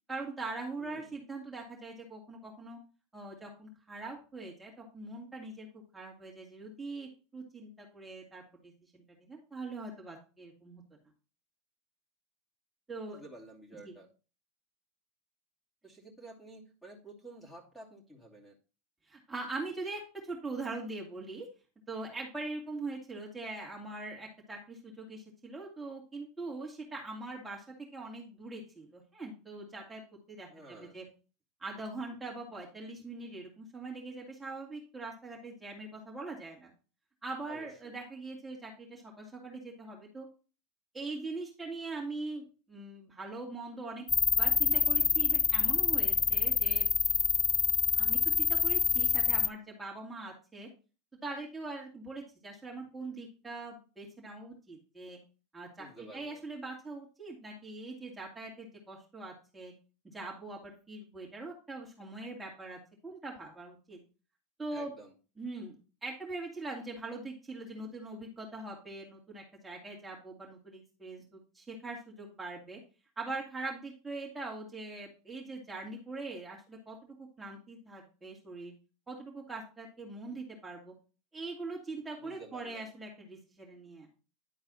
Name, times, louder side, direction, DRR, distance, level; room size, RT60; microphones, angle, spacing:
voice 1, 0.1-2.8 3.1-10.8 12.9-13.2 13.8-14.0 19.1-21.5 21.9-27.6 27.9-30.0 30.3-31.0 31.6-36.7 37.2-40.3 40.9-44.1 44.4-46.9 48.0-50.7 51.2-55.2 55.5-59.7 60.1-64.0 64.6-64.9 65.4-72.8 73.2-78.7 79.1-80.9 81.3-84.1, right 3 dB, 15° right, -3 dB, 2.5 m, -42 dB
voice 2, 0.8-1.2 13.1-14.1 15.8-18.6 30.5-31.0 37.5-37.9 55.8-56.4 64.7-65.1 82.2-82.9, right 2 dB, 5° left, -2 dB, 2.7 m, -51 dB
sound 1, 44.1-49.5, left 6 dB, 25° left, 0.4 m, -27 dB
11.0 x 4.0 x 4.1 m, 0.35 s
figure-of-eight pair, 80°, 0 cm